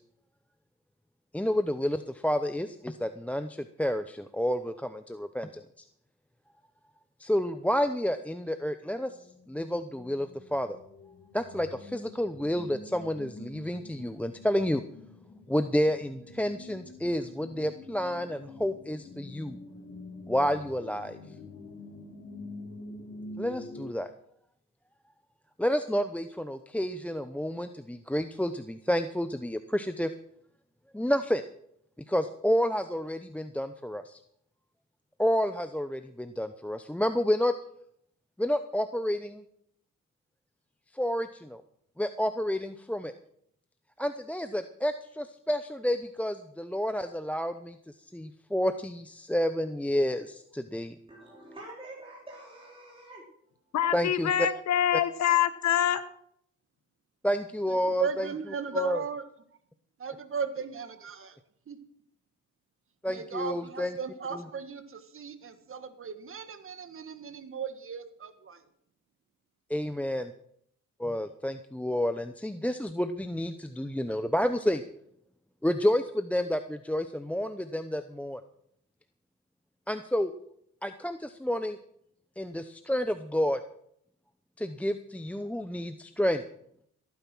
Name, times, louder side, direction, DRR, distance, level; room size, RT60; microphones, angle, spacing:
voice 1, 1.3-5.6 7.2-9.2 9.5-10.8 11.3-14.8 15.5-19.6 20.3-21.2 23.4-24.1 25.6-30.1 30.9-31.4 32.1-34.2 35.2-37.5 38.4-39.4 40.9-41.6 42.0-43.1 44.0-47.8 48.1-50.9 53.9-54.5 57.2-58.3 58.7-59.0 63.0-64.0 64.3-64.4 69.7-70.2 71.0-74.8 75.6-78.4 79.9-80.3 80.8-81.8 82.4-83.6 84.6-86.4, equal, 5° left, 10 dB, 0.7 m, -30 dB
sound 1, 9.0-23.9, left 2 dB, 45° left, 3.6 m, -47 dB
voice 2, 51.1-53.3, right 1 dB, 15° right, -3 dB, 3.8 m, -46 dB
voice 3, 53.7-56.0, left 10 dB, 65° left, 13 dB, 1.3 m, -25 dB
voice 4, 57.7-59.2 60.0-61.3 61.7-61.8 63.1-68.6, right 6 dB, 45° right, 10 dB, 1.7 m, -36 dB
16.0 x 9.3 x 6.1 m, 0.69 s
cardioid pair, 90°, 30 cm